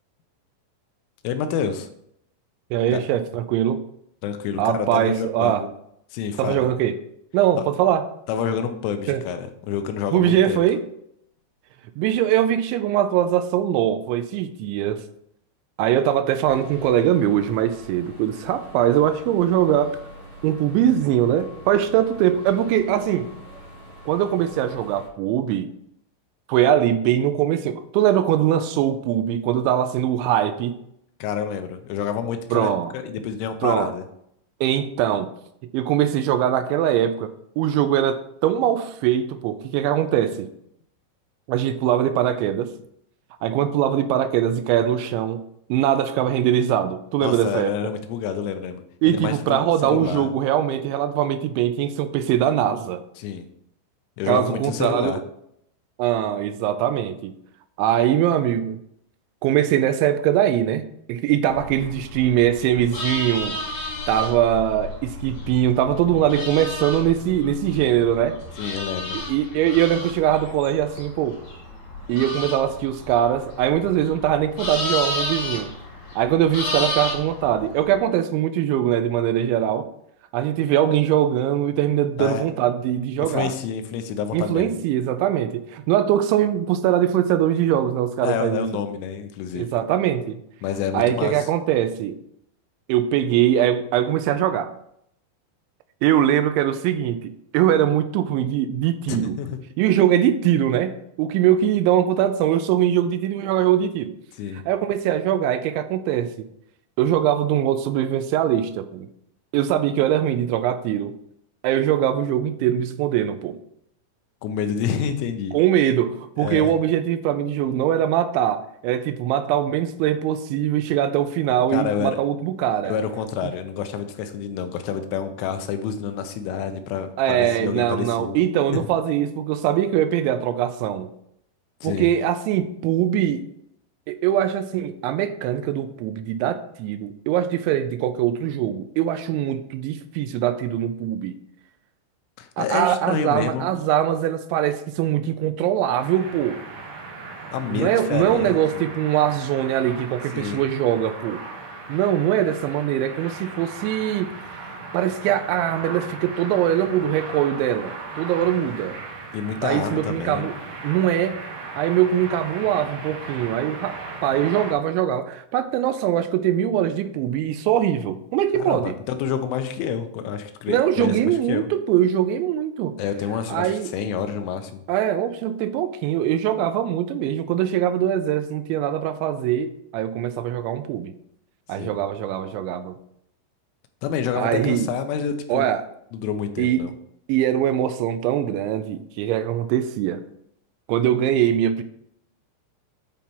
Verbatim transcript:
E aí, Matheus? E aí, Tá chefe, tranquilo? tranquilo, cara, eu tava Rapaz, jogando. ah, Sim, tava jogando o fala. quê? Não, pode falar. Tava jogando P U B G, cara. Um jogo que eu não jogo há muito P U B G tempo. foi? Bicho, eu vi que chegou uma atualização nova esses dias. Aí eu tava até falando com um colega meu hoje mais cedo. Eu disse, rapaz, eu acho que eu vou jogar um PUBGzinho, né? Faz tanto tempo. É porque, assim, quando eu comecei a jogar P U B, foi ali, bem no comecinho. Tu lembra quando lançou o P U B, quando tava sendo o hype? Cara, eu lembro. Eu jogava muito naquela época e Pronto. depois dei uma parada. Pronto. Então, eu comecei a jogar naquela época. O jogo era tão mal feito, pô. O que que, que acontece? A gente pulava de paraquedas. Aí quando pulava de paraquedas e caía no chão, nada ficava renderizado. Tu lembra Nossa, dessa era época? muito bugado, eu lembro, lembro. E Ainda tipo, mais pra com rodar o jogo celular. realmente relativamente bem, tinha que ser um P C da NASA. Sim. Eu jogava Caso muito em contrário. celular. Ah, exatamente. Aí, meu amigo, comecei nessa época daí, né? E, e tava aquele de streamer, SMzinho, tava Skipinho, tava todo mundo ali começando nesse, nesse gênero, né? Sim, eu lembro. E, e eu, eu lembro que eu chegava do colégio assim, pô, e eu começava a assistir os caras, aí muitas vezes eu não tava nem com vontade de jogar um vizinho. Aí quando eu vi os caras, eu ficava com vontade. É o que acontece com muitos jogos, né, de maneira geral. A gente vê alguém jogando e termina dando Ah, vontade de, de jogar. influencia, influencia, dá vontade mesmo. Influencia, exatamente. Não é à toa que são considerados influenciadores de jogos, né? Os É, caras fazem é o isso. nome, né, inclusive. Exatamente. Mas é muito Aí o que que massa. acontece? Eu peguei, aí, aí eu comecei a jogar. Eu lembro que era o seguinte, eu era muito ruim de, de tiro. E o jogo é de tiro, né? O que meio que dá uma contradição. Eu sou ruim em jogo de tiro e vou jogar jogo de tiro. Aí Sim. eu comecei a jogar, e o que que acontece? Eu jogava de um modo sobrevivencialista, pô. Eu sabia que eu era ruim de trocar tiro. Aí eu jogava o jogo inteiro me escondendo, pô. Com medo de. Com Entendi. medo, porque o É. objetivo pra mim de jogo não era matar, era tipo matar o menos player possível e chegar até o final Cara, e eu matar o era, último eu era o cara. contrário. Eu não gostava de ficar escondido, não. Eu gostava de pegar um carro, sair buzinando na cidade pra, pra ver se É, alguém não, não. parecia. Então eu não fazia isso porque eu sabia que eu ia perder a trocação. Porque Sim. assim, pub, eu acho assim, a mecânica do pub de dar tiro, eu acho diferente de qualquer outro jogo. Eu acho muito difícil dar tiro no pub. A- É, é a- As estranho armas, mesmo. as armas, elas parecem que são muito incontroláveis, pô. A Não mira é, não é um diferente. negócio tipo um Warzone ali que qualquer pessoa Sim. joga, pô. Não, não é dessa maneira. É como se fosse. Parece que a, a arma ela fica toda hora, ela muda o recoil dela. Toda hora muda. E muita Aí isso arma meu que me encabu... também. Não é. Aí meu que me encabulava um pouquinho. Aí, rapaz, eu jogava, jogava. Pra ter noção, eu acho que eu tenho mil horas de pub e isso é horrível. Como é que pode? Caramba, então tu jogou mais do que eu. Acho que tu cre- Não, eu conhece joguei mais do que eu. muito, pô. Eu joguei muito. É, eu tenho umas, umas Aí. cem horas no máximo. Ah, é, opção tem pouquinho. Eu jogava muito mesmo. Quando eu chegava do exército, não tinha nada pra fazer. Aí eu começava a jogar um pub. Aí Sim. jogava, jogava, jogava. Também jogava até cansar, Aí, mas eu, tipo, olha, não durou muito tempo, não. e, e era uma emoção tão grande que o que que acontecia? Quando eu ganhei minha, pri-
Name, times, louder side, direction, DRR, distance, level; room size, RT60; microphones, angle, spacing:
voice 1, 1.2-1.9 2.9-3.0 4.2-5.7 6.1-6.7 7.6-7.7 8.3-10.6 31.2-34.0 47.2-50.3 53.2-53.4 54.2-55.2 68.6-69.2 82.2-82.5 83.2-84.7 88.2-89.7 90.6-91.4 99.1-99.6 104.4-104.6 114.4-115.6 116.4-116.7 121.7-122.2 122.9-128.4 128.7-128.9 131.8-132.1 142.4-143.7 147.5-148.9 150.3-150.6 159.3-160.6 168.6-171.7 173.0-174.8 181.8-182.0 184.0-185.7 186.1-186.9, left 7 dB, 85° left, 7 dB, 3.3 m, -28 dB
voice 2, 2.7-3.8 4.6-5.6 6.4-7.0 7.3-8.0 9.1-9.2 10.1-10.8 12.0-15.0 15.8-20.0 20.4-23.3 24.1-25.7 26.5-30.8 32.5-32.9 33.6-33.9 34.6-35.3 35.7-40.5 41.5-42.7 43.4-45.4 45.7-47.9 49.0-53.0 54.3-55.2 56.0-57.3 57.8-58.8 59.4-63.6 64.1-68.4 69.1-71.4 72.1-75.7 76.2-79.9 80.3-83.5 84.3-88.7 89.5-90.4 90.9-92.2 92.9-94.7 96.0-99.4 99.8-100.9 101.2-104.1 104.5-106.5 107.0-109.1 109.5-111.1 111.6-113.6 115.5-122.9 123.4-123.5 127.2-131.1 131.8-133.4 134.1-141.4 142.6-146.6 147.7-151.4 151.9-154.3 154.9-159.0 159.6-160.5 160.8-164.0 164.2-168.9 170.7-173.0 173.5-173.9 174.9-181.1 181.7-183.0 184.4-184.9 185.5-185.9 186.6-186.8 187.3-190.2 190.9-191.8, right 11 dB, 85° right, 10 dB, 2.8 m, -22 dB
sound 1, 16.4-25.1, right 1 dB, 40° right, 3.0 m, -44 dB
sound 2, 61.5-78.0, left 1 dB, 55° left, 4.6 m, -32 dB
sound 3, 146.0-164.7, right 4 dB, 65° right, 3.3 m, -37 dB
9.3 x 4.4 x 5.4 m, 0.73 s
omnidirectional pair, 5.5 m